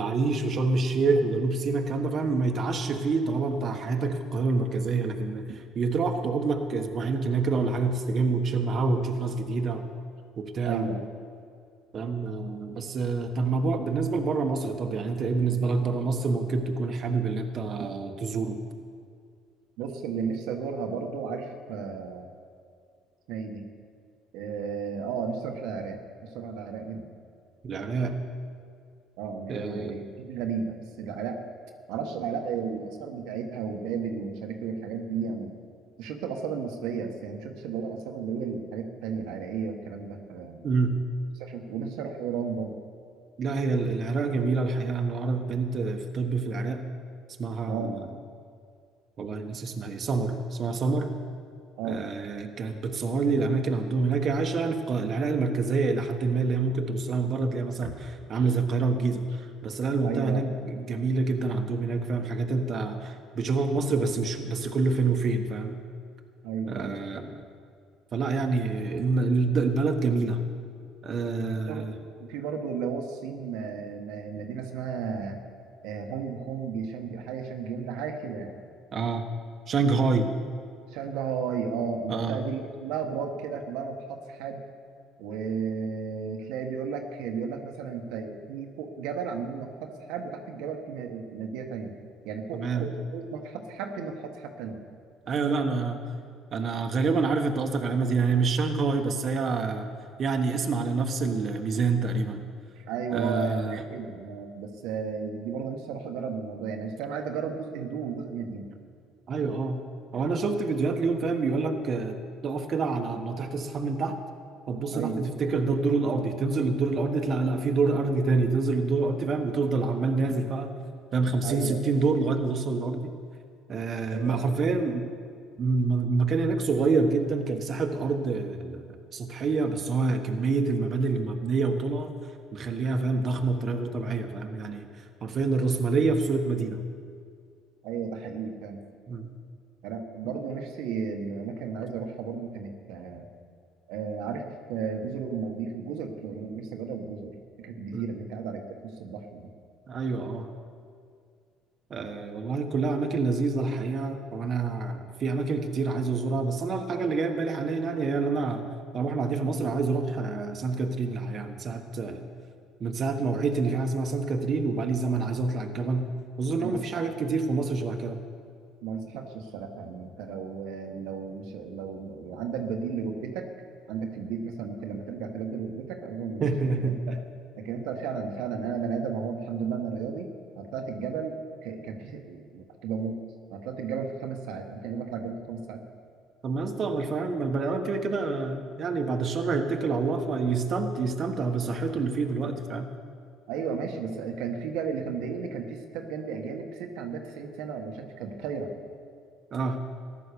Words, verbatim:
العريش وشرم الشيخ وجنوب سيناء الكلام ده فاهم، ما يتعش فيه طالما انت حياتك في القاهره المركزيه، لكن يتروح تقعد لك اسبوعين كده كده ولا حاجه، تستجم وتشم هوا وتشوف ناس جديده وبتاع ايوه. فاهم. آه، بس آه، طب ما بق- بالنسبه لبره مصر، طب يعني انت ايه بالنسبه لك بره مصر ممكن تكون حابب ان انت تزوره؟ بص، اللي نفسي ازورها برضو، عارف آه، اسمها ايه دي؟ اه آه، نفسي اروح العراق، نفسي اروح العراق جدا. العراق. اه آه، دي دي غريبه، بس العراق معرفش، العراق الاثار بتاعتها وبابل ومش عارف ايه والحاجات دي يعني. شفت الاثار المصريه بس، يعني ما شفتش اللي هو الاثار اللي هي الحاجات التانيه العراقيه والكلام ده. ف مم. نفسي اشوف، ونفسي اروح ايران برضه. لا هي العراق جميله الحقيقه، انا اعرف بنت في طب في العراق اه اسمها، والله الناس اسمها ايه، سمر، اسمها سمر. اه آه، كانت بتصور لي الاماكن عندهم هناك، هي عايشه يعني في الق- العراق المركزيه الى حد ما، اللي هي ممكن تبص لها من بره تلاقيها مثلا عامله زي القاهره والجيزه. بس لا المنطقه هناك ايوه. جميله جدا عندهم هناك، فاهم، حاجات انت بتشوفها في مصر بس مش بس كل فين وفين، فاهم. ايوه آه، فلا يعني الم- البلد جميله. آه، بالظبط. وفي برضه اللي هو الصين، آه، م- مدينه اسمها آه، هونج كونج، شانج حاجه، شانجيون حاجه كده يعني. اه شنغهاي. شانجهاي، اه المنطقه اه دي كلها ابراج كده، كلها ناطحات سحاب. وتلاقي بيقول لك بيقول لك مثلا انت في فوق جبل عندهم ناطحات سحاب، وتحت الجبل في م- مدينه تانيه. يعني فوق فوق تمام. فوق ناطحات سحاب في ناطحات سحاب تانيه. ايوه لا انا انا غالبا عارف انت قصدك على مدينه، يعني مش شنغهاي بس هي يعني اسم على نفس الميزان تقريبا. ايوه آه، حاجه كده. بس آه، دي برضه نفسي اروح اجرب الموضوع، يعني مش فاهم، عايز اجرب جزء هدوء وجزء هدي. ايوه اه. هو انا شفت فيديوهات ليهم فاهم، بيقول لك آه، تقف كده على ناطحه السحاب من تحت، فتبص تحت ايوه تفتكر ده الدور الارضي، تنزل للدور الارضي تلاقي لا في دور ارضي تاني، تنزل للدور الارضي فاهم، وتفضل عمال نازل بقى فاهم خمسين ايوه ستين دور لغايه ما توصل للارضي. آه ما ايوه حرفيا م- المكان هناك صغير جدا كمساحه ارض آه، سطحيه، بس هو كميه المباني اللي مبنيه وطولها مخليها فاهم ضخمه بطريقه غير طبيعيه، فاهم يعني حرفيا الرأسماليه في صوره مدينه. ايوه، ده حقيقي فعلا. مم. انا برضه نفسي، من الاماكن اللي عايز اروحها برضه كانت آه، عارف آه، جزر المالديف، جزر يعني نفسي اجرب الجزر، فكره الجزيره مم. انك قاعد على جزيره في نص البحر دي. ايوه اه. أه والله كلها أماكن لذيذة الحقيقة، وأنا في أماكن كتير عايز أزورها، بس أنا الحاجة اللي جاية في بالي حاليا يعني هي اللي أنا لو إحنا قاعدين في مصر عايز أروح آه، سانت كاترين الحقيقة، من ساعة من ساعة ما وعيت إن في حاجة اسمها سانت كاترين، وبقالي زمن عايز أطلع الجبل، خصوصا إن هو مفيش حاجات كتير في مصر شبه كده. ما انصحكش الصراحه، يعني انت لو لو مش لو عندك بديل لركبتك عندك في البيت مثلا، ممكن لما ترجع تبدل ركبتك، اظن مفيش مشكله. لكن انت فعلا فعلا، انا بني ادم اهو، الحمد لله انا رياضي. أنا طلعت الجبل، ك- كان في، كنت بموت. انا طلعت الجبل في خمس ساعات، كان بطلع الجبل في خمس ساعات. طب ما يا اسطى ما الفهم ما البني آدم كده كده يعني بعد الشر هيتكل على الله، فيستمتع يستمتع بصحته اللي فيه دلوقتي، فاهم. ايوه ماشي، بس كان في جبل اللي كان مضايقني، كان في ستات جنبي اجانب، ست عندها تسعين سنه ولا مش عارف، كانت طايره. اه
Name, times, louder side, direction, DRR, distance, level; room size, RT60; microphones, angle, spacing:
voice 1, 0.0-9.9 10.4-10.8 11.9-18.6 27.6-28.2 29.5-30.0 40.6-41.0 43.4-46.9 47.4-48.1 49.2-51.1 51.8-59.2 59.6-65.8 66.7-67.4 68.1-70.4 71.0-71.9 78.9-79.2 79.7-80.3 82.1-82.4 92.5-92.8 95.3-96.0 96.5-99.9 100.2-102.4 103.1-103.8 109.3-109.8 110.1-112.2 112.4-114.2 114.7-120.7 121.1-123.1 123.7-125.0 125.6-128.9 129.1-132.1 132.5-134.9 135.2-136.8 139.1-139.3 147.9-148.1 149.9-150.5 151.9-162.3 162.8-166.1 166.4-168.2 176.4-177.0 186.4-192.9 199.5-199.8, right 4 dB, 45° right, 4 dB, 1.3 m, -27 dB
voice 2, 10.6-11.1 19.8-22.3 23.3-23.6 24.3-27.1 29.2-31.4 31.9-35.6 36.0-40.7 41.4-42.8 47.7-47.9 51.8-52.1 57.8-57.9 58.3-58.4 60.0-60.5 66.4-67.0 71.7-71.9 72.2-75.4 75.8-78.6 80.9-84.6 85.2-91.9 92.2-94.8 102.8-108.7 114.9-115.2 121.4-121.8 124.1-124.8 137.8-138.8 139.8-143.3 143.9-147.3 147.6-149.4 165.2-165.3 166.6-167.0 168.8-173.5 173.9-176.5 176.8-177.1 177.5-183.2 183.5-185.8 193.5-198.7, right 6 dB, 85° right, 3 dB, 1.4 m, -34 dB
14.5 x 11.5 x 6.9 m, 2.2 s
cardioid pair, 95°, 0 cm